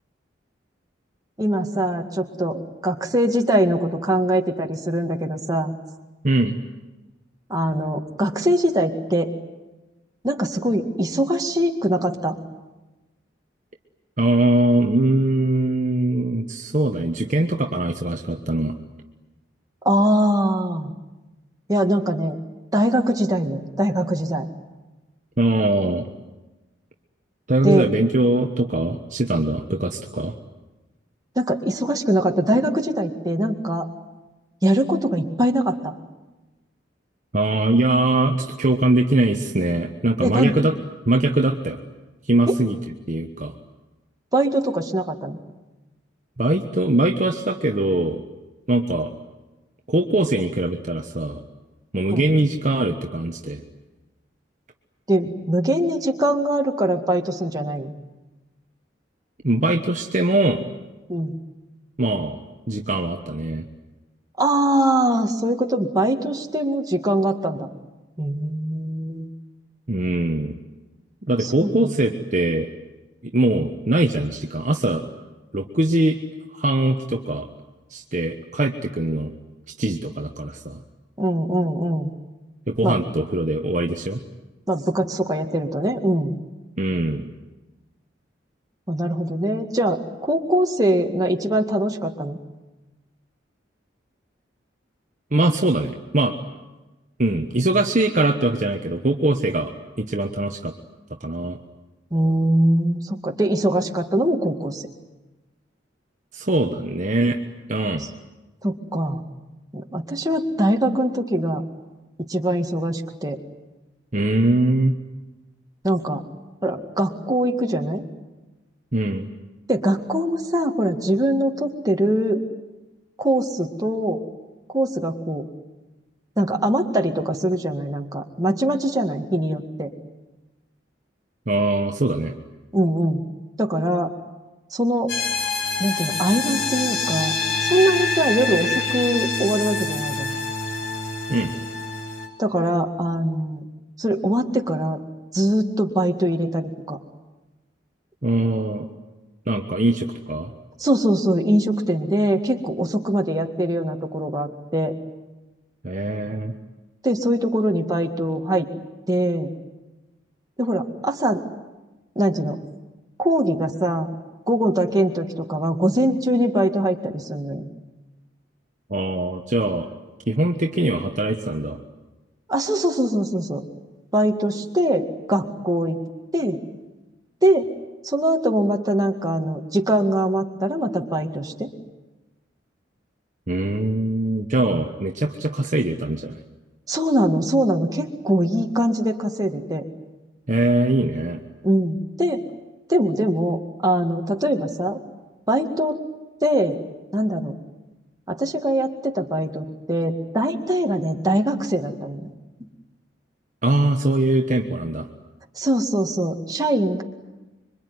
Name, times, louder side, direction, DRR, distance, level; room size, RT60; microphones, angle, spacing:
voice 1, 1.4-5.7 7.5-9.3 10.2-12.4 19.8-20.9 21.7-22.4 22.7-24.5 27.6-27.9 31.4-33.9 34.6-36.0 40.2-40.6 42.5-42.6 44.3-45.4 52.1-52.3 55.1-57.9 61.1-61.3 64.4-67.7 68.2-69.3 71.4-71.9 81.2-82.1 82.8-83.0 84.7-86.4 88.9-92.4 102.1-104.9 108.6-109.2 109.7-111.6 112.2-113.4 115.8-116.2 116.6-118.1 119.7-122.4 123.2-124.2 124.7-125.5 126.4-129.9 132.7-133.2 133.6-134.1 134.7-135.1 135.8-137.4 137.7-140.3 142.4-143.7 144.0-145.0 145.3-147.0 150.8-154.9 157.0-158.7 159.1-159.5 160.6-161.4 162.2-162.6 163.2-164.2 164.5-167.7 172.5-173.6 174.1-176.0 176.3-176.6 177.4-177.7 178.0-181.7 186.9-189.8 191.6-192.4 192.9-195.0 195.5-196.0 196.4-196.8 197.1-197.5 198.3-202.3 205.6-207.0, right 1 dB, 20° right, 3 dB, 2.0 m, -22 dB
voice 2, 6.2-6.6 14.2-18.8 25.4-26.1 27.5-30.3 37.3-40.7 41.1-41.8 42.3-42.8 43.1-43.5 46.4-48.2 48.7-49.1 49.9-51.4 51.9-53.6 59.4-60.6 62.0-62.4 62.7-63.6 69.9-70.5 71.3-72.7 73.2-75.0 75.5-76.2 76.5-77.5 77.9-79.3 79.8-80.8 82.7-84.2 86.8-87.3 95.3-96.3 97.2-99.7 100.0-100.7 101.2-101.6 106.3-107.4 107.7-108.1 114.1-115.0 118.9-119.3 131.5-132.3 141.3-141.5 148.2-148.9 149.5-150.5 155.8-156.5 168.9-169.9 170.3-171.8 183.5-186.4 190.5-191.4 203.6-205.1, right 1 dB, 40° right, 4 dB, 1.2 m, -22 dB
sound 1, 135.1-142.3, left 4 dB, 70° left, 4.1 m, -26 dB
26.0 x 24.0 x 9.6 m, 1.1 s
head